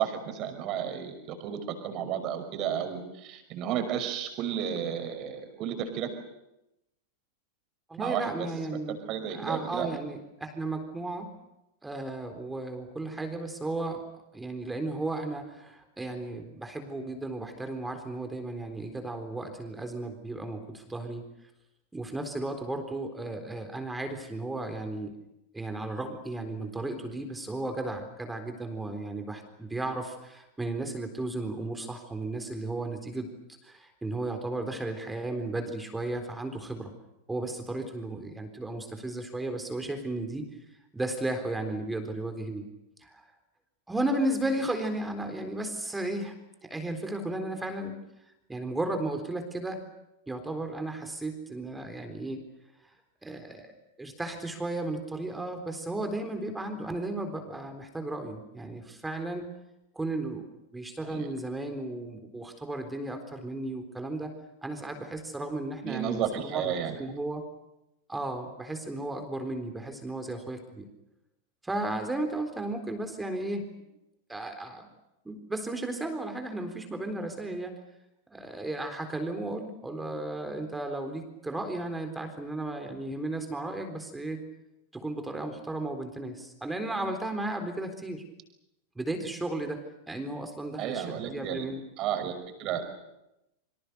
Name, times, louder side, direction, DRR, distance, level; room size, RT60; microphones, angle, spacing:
voice 1, 0.0-6.1 8.0-8.5 8.9-9.9 61.1-61.3 65.8-67.0 90.8-91.6 92.0-92.9, right 9 dB, 40° right, 7 dB, 5.7 m, -32 dB
voice 2, 7.9-9.0 9.3-11.4 11.8-14.0 14.3-21.2 21.9-25.1 25.5-33.3 33.6-36.9 37.3-40.4 40.9-42.7 43.0-43.3 43.9-46.4 46.6-47.9 48.5-49.8 50.3-52.4 52.8-52.9 53.2-53.7 54.0-59.5 59.9-60.5 60.7-64.3 64.6-66.7 67.0-67.4 68.1-70.9 71.6-73.6 74.3-74.9 75.2-77.8 78.3-84.4 84.9-88.2 89.0-89.8 90.1-91.8, right 2 dB, 10° right, 6 dB, 3.9 m, -34 dB
28.0 x 25.0 x 6.9 m, 0.89 s
figure-of-eight pair, 90°, 0 cm